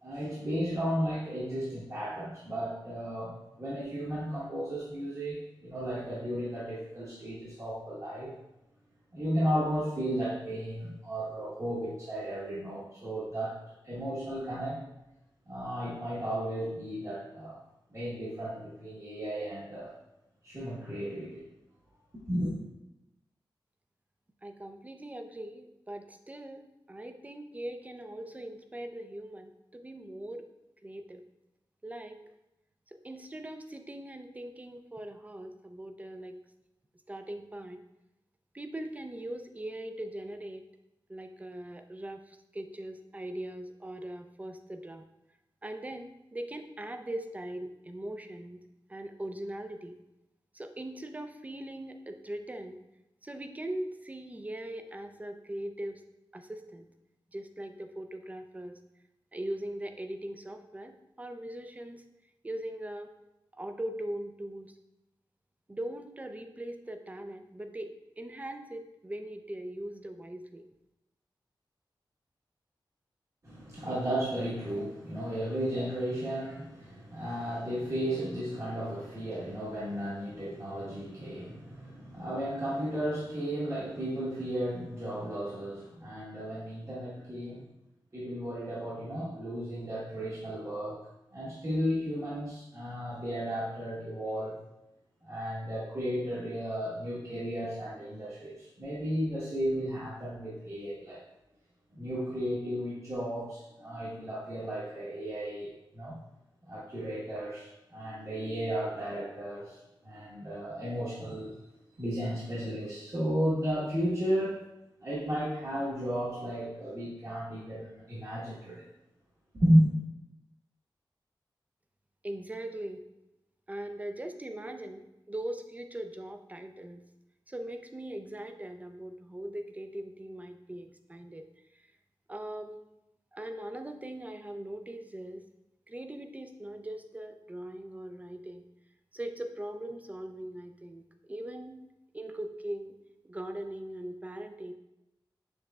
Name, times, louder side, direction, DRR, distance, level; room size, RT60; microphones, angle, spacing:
voice 1, 0.0-8.3 9.1-13.6 13.8-14.8 15.5-17.6 17.9-19.9 20.4-21.5 22.3-22.6 73.4-87.6 88.1-91.1 91.3-94.6 95.2-101.2 101.9-106.2 106.7-111.5 112.0-114.6 115.0-118.8 119.5-119.9, equal, 40° right, -8 dB, 1.2 m, -33 dB
voice 2, 24.4-30.5 30.8-31.2 31.8-32.2 32.9-36.4 37.1-37.8 38.5-40.6 41.1-45.0 45.6-48.6 48.9-50.0 50.5-52.8 53.2-56.0 56.3-56.9 57.3-58.8 59.3-62.0 62.4-63.1 63.5-64.7 65.7-70.7 122.2-123.0 123.7-127.0 127.5-131.5 131.7-131.8 132.3-132.8 133.3-135.4 135.9-138.6 139.1-141.8 142.1-143.0 143.2-144.7, right 1 dB, 20° right, 6 dB, 0.4 m, -40 dB
6.4 x 3.2 x 2.3 m, 0.92 s
wide cardioid pair, 80°, 8 cm